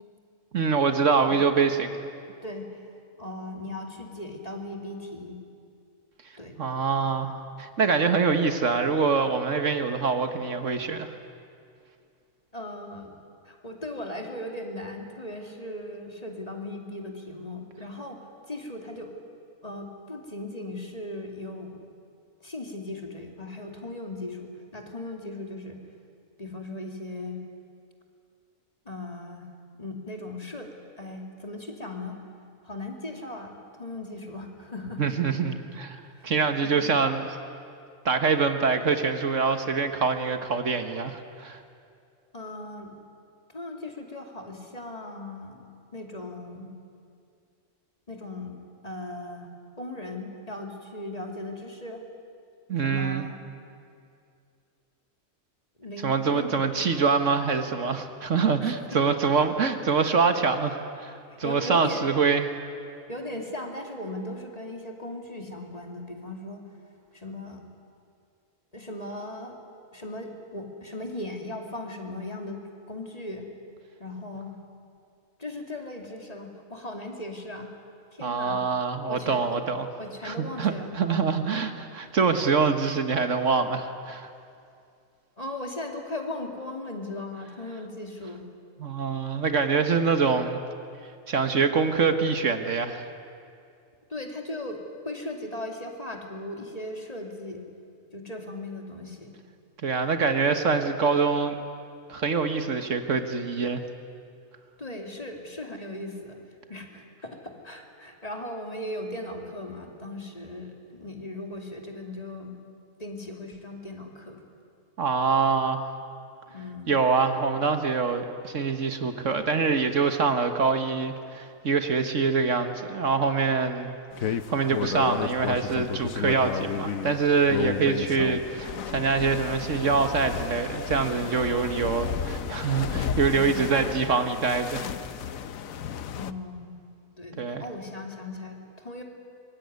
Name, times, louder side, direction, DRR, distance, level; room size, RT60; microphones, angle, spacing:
voice 1, 0.5-1.9 6.6-7.3 7.6-11.1 35.0-37.2 38.0-41.6 52.7-53.3 56.0-62.5 78.2-79.9 80.2-84.3 88.8-90.6 91.3-93.0 99.8-101.5 102.1-103.8 115.0-115.9 116.9-123.9 124.2-134.9 137.4-137.6, right 5 dB, 65° right, 8 dB, 1.7 m, -25 dB
voice 2, 2.4-2.9 3.2-5.4 6.4-6.6 12.5-13.1 13.4-18.2 18.5-19.1 19.6-21.8 22.4-25.8 26.4-27.5 28.8-29.5 29.8-32.2 32.6-35.2 36.0-36.3 36.6-36.9 42.3-42.9 43.5-45.6 45.9-46.7 48.1-48.6 48.8-52.0 52.8-53.4 55.8-56.8 58.6-59.1 59.3-59.4 61.3-62.1 63.1-66.6 67.1-67.6 68.7-69.6 69.9-72.6 72.9-73.5 74.0-74.6 75.4-77.7 78.1-78.6 79.1-79.6 80.0-80.9 85.4-88.5 94.1-97.7 98.1-99.3 104.8-106.4 106.7-112.6 113.0-114.4 116.5-117.0 133.3-133.6 136.1-136.7 137.2-139.0, left 2 dB, 30° left, 2 dB, 2.8 m, -38 dB
sound 1, 124.1-136.3, left 8 dB, 80° left, 1.2 m, -32 dB
25.5 x 22.5 x 9.6 m, 2.4 s
omnidirectional pair, 1.4 m